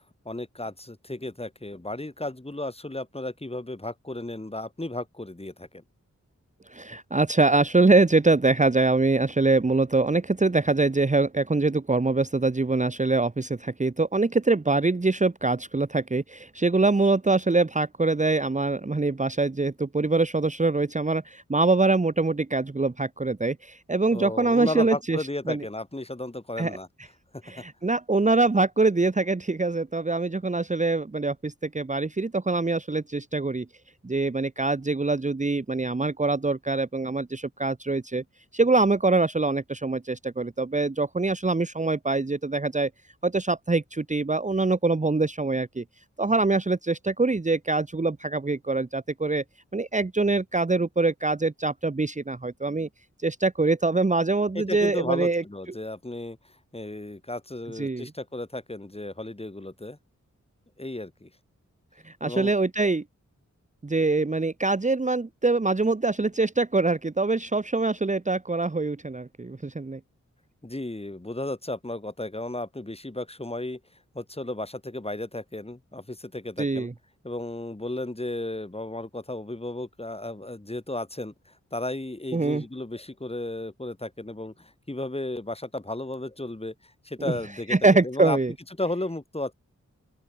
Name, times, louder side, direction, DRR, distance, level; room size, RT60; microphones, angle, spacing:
voice 1, 0.3-5.8 24.1-26.9 54.5-56.4 56.7-60.0 60.8-61.3 62.2-62.5 70.6-73.8 74.2-76.9 77.2-81.3 81.7-86.7 87.1-88.4 88.8-89.5, left 2 dB, 20° left, 5.2 m, -34 dB
voice 2, 6.7-25.2 25.5-25.6 26.6-26.8 27.4-33.6 34.0-38.2 38.5-42.9 43.2-45.8 46.2-49.4 49.7-52.9 53.2-55.4 57.8-58.1 62.0-63.0 63.8-70.0 76.6-76.9 82.3-82.6 87.2-87.3 87.7-88.5, right 3 dB, 25° right, 1.1 m, -24 dB
open air
wide cardioid pair, 85°, 29 cm